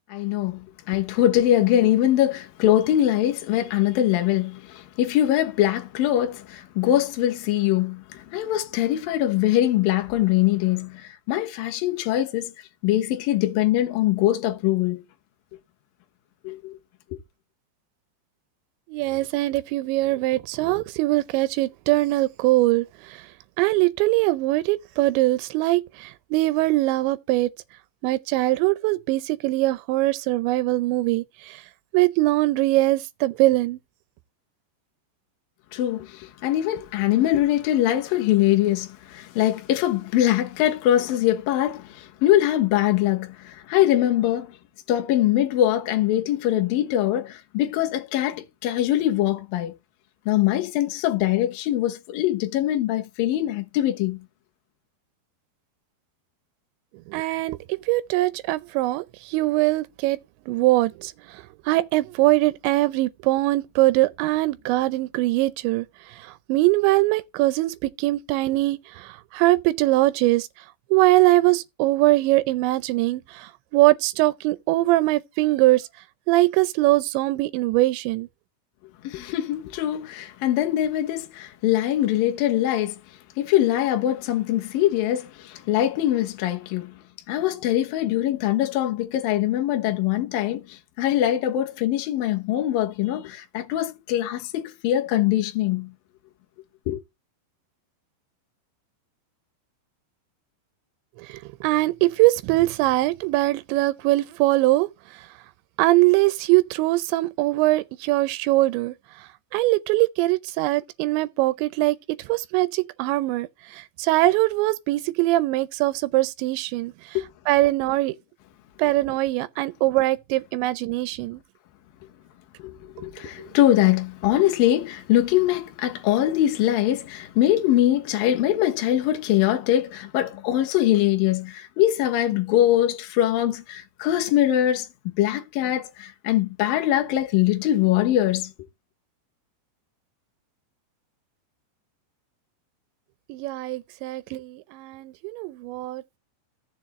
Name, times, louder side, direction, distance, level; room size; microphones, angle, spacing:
voice 1, 0.1-12.5 12.8-15.0 16.4-16.8 35.7-44.5 44.9-49.7 50.3-54.2 79.0-83.0 83.4-87.0 87.3-95.9 96.9-97.0 117.1-117.3 122.6-138.5, left 13 dB, 65° left, 2.6 m, -22 dB
voice 2, 18.9-23.2 23.6-27.5 28.0-31.6 31.9-33.8 57.1-60.2 60.5-61.1 61.7-65.9 66.2-70.5 70.9-75.9 76.3-78.3 101.2-104.9 105.8-108.9 109.5-112.0 112.3-113.5 113.7-116.9 117.5-118.1 118.8-121.4 143.3-146.0, right 19 dB, 90° right, 3.0 m, -22 dB
14.5 x 7.0 x 3.1 m
omnidirectional pair, 5.1 m